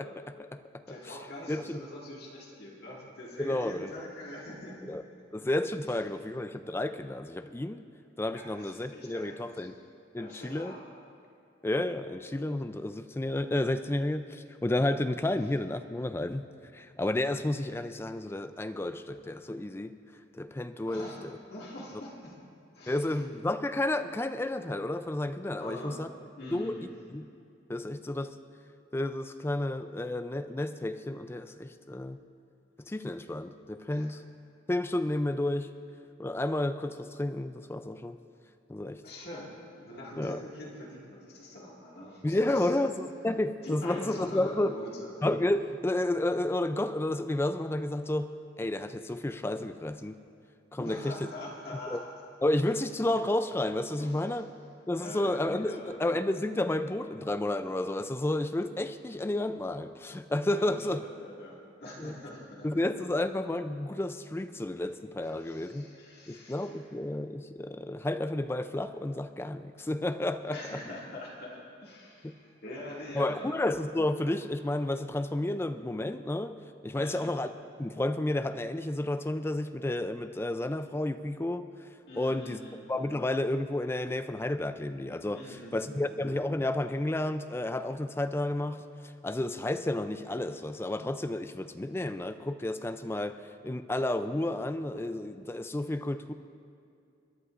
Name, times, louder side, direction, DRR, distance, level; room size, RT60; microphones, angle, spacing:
voice 1, 0.0-1.2 1.5-1.8 3.4-3.9 4.9-5.0 5.3-7.8 8.2-9.7 10.1-10.7 11.6-16.5 16.7-20.0 20.3-21.4 22.9-26.1 26.5-27.3 27.7-28.4 28.9-32.2 32.9-34.2 34.7-35.7 36.2-38.2 38.7-39.0 40.2-40.4 42.2-44.8 45.2-50.2 50.7-51.1 51.7-52.0 52.4-54.5 54.9-61.0 62.0-62.1 62.6-65.9 66.3-70.8 72.2-72.3 73.1-76.6 76.8-77.5 77.8-81.7 82.2-82.6 82.9-96.3, left 1 dB, 10° left, 10 dB, 0.3 m, -31 dB
voice 2, 0.9-5.0 5.8-6.0 8.4-9.7 10.2-10.8 20.9-21.2 21.5-22.4 22.7-23.2 25.6-26.1 26.4-26.9 33.9-34.1 39.0-42.9 43.6-45.1 50.8-52.0 54.0-54.5 55.0-55.9 60.5-62.7 65.2-66.8 70.5-73.6 76.9-77.3 82.1-82.8 85.3-86.1, left 1 dB, 55° left, -3 dB, 2.0 m, -44 dB
25.5 x 11.0 x 2.5 m, 2.5 s
head